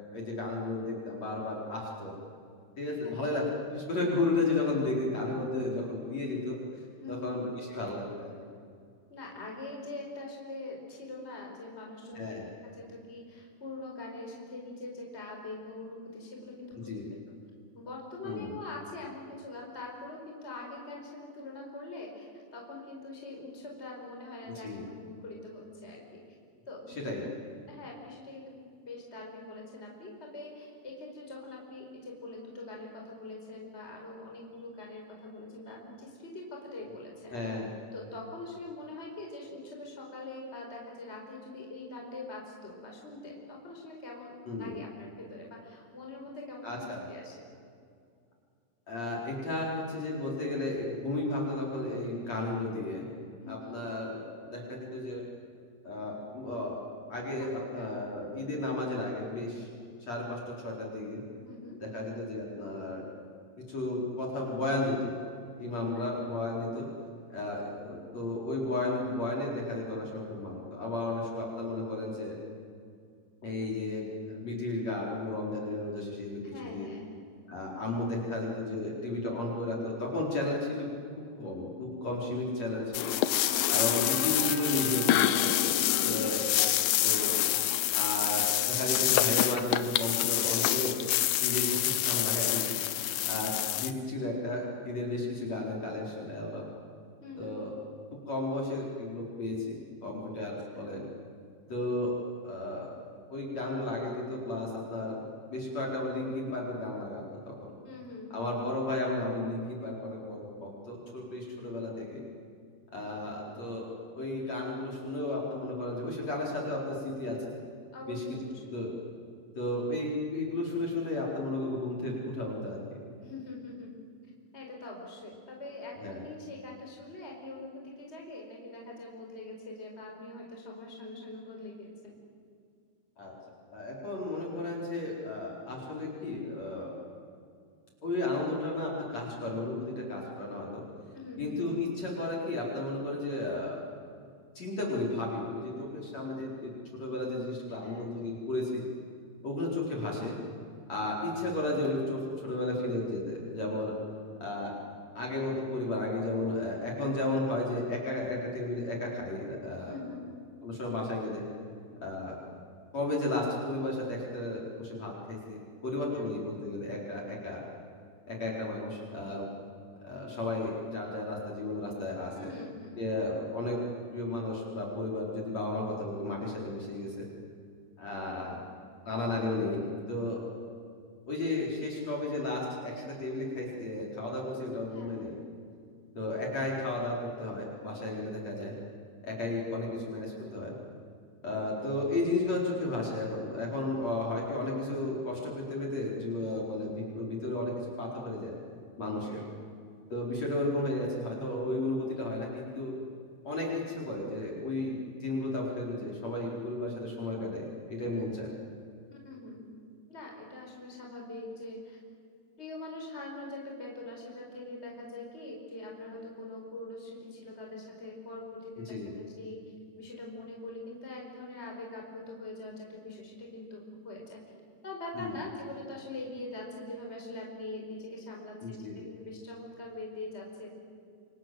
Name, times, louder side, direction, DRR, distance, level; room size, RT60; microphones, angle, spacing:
voice 1, 0.1-2.1 2.8-6.6 7.1-8.4 12.1-12.4 16.8-17.0 18.2-18.5 24.5-24.8 27.0-27.3 37.3-37.7 44.5-44.8 46.6-47.1 48.9-53.1 53.5-55.2 55.8-56.8 57.1-59.7 60.0-61.2 61.8-63.0 63.7-65.2 65.6-66.9 67.3-72.4 73.4-76.9 77.5-80.9 81.4-83.1 83.7-85.6 86.0-86.7 87.0-87.3 87.9-90.9 91.4-92.6 92.9-96.7 97.4-97.7 98.1-101.1 101.7-102.1 102.4-103.0 103.3-105.2 105.5-107.7 108.3-112.2 112.9-117.6 118.1-118.2 118.7-119.0 119.6-123.0 126.0-126.2 133.2-133.3 133.7-136.9 138.0-140.8 141.4-143.8 144.5-148.8 149.4-150.4 150.9-154.0 154.4-154.7 155.1-160.0 160.6-161.4 162.0-162.4 162.9-167.6 168.3-169.5 170.0-172.5 173.0-173.8 174.1-177.3 178.0-178.6 179.1-179.8 180.1-180.4 181.3-185.4 186.1-188.7 189.2-190.8 191.4-198.6 199.0-199.4 200.1-202.9 203.4-208.5 218.8-219.1 225.1-225.4 228.6-229.0, left 2 dB, 35° left, -2 dB, 5.1 m, -33 dB
voice 2, 9.1-16.8 17.7-26.2 26.7-26.9 27.7-37.3 37.9-47.4 53.4-53.8 57.4-57.8 61.4-61.8 76.4-77.0 83.4-83.8 91.7-91.9 97.2-97.5 107.8-108.5 113.1-113.2 117.9-118.5 123.2-124.0 124.5-132.2 141.1-141.6 147.8-148.0 159.8-160.3 166.1-166.2 172.3-173.0 178.5-178.6 184.9-185.1 199.2-199.6 209.1-209.7 210.1-212.0 212.6-219.6 219.9-224.4 224.8-230.7, left 2 dB, 15° left, 0 dB, 4.7 m, -43 dB
sound 1, 82.9-93.9, left 14 dB, 85° left, 2.0 m, -27 dB
sound 2, 83.4-87.2, right 2 dB, 80° right, 8.5 m, -43 dB
28.5 x 26.5 x 7.7 m, 2.2 s
omnidirectional pair, 5.2 m